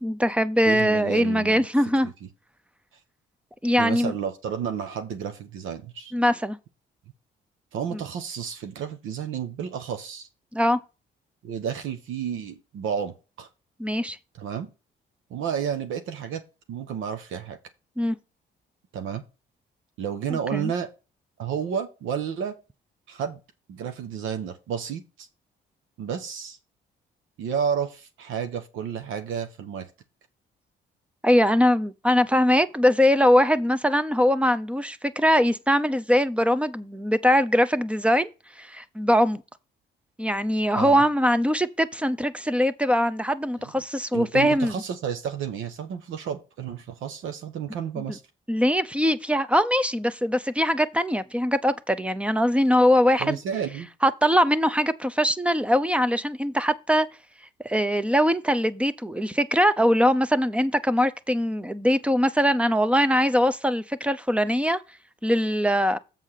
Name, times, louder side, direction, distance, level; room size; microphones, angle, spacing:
voice 1, 0.0-2.1 3.6-4.1 6.1-6.6 10.5-10.8 13.8-14.2 18.0-18.2 20.3-20.7 31.2-38.3 38.6-39.4 40.2-44.7 48.5-53.4 54.0-57.1 57.6-64.8 65.2-66.0, equal, 5° right, 0.7 m, -22 dB
voice 2, 0.6-1.6 3.8-6.1 7.7-10.3 11.4-13.5 14.4-14.7 15.3-16.4 16.7-17.6 18.9-19.2 20.0-20.9 21.4-22.5 23.1-23.4 23.7-25.3 26.0-26.6 27.4-29.9 40.7-41.0 44.1-48.2 53.2-53.9, right 8 dB, 85° right, 1.1 m, -31 dB
7.5 x 4.9 x 5.7 m
cardioid pair, 90°, 20 cm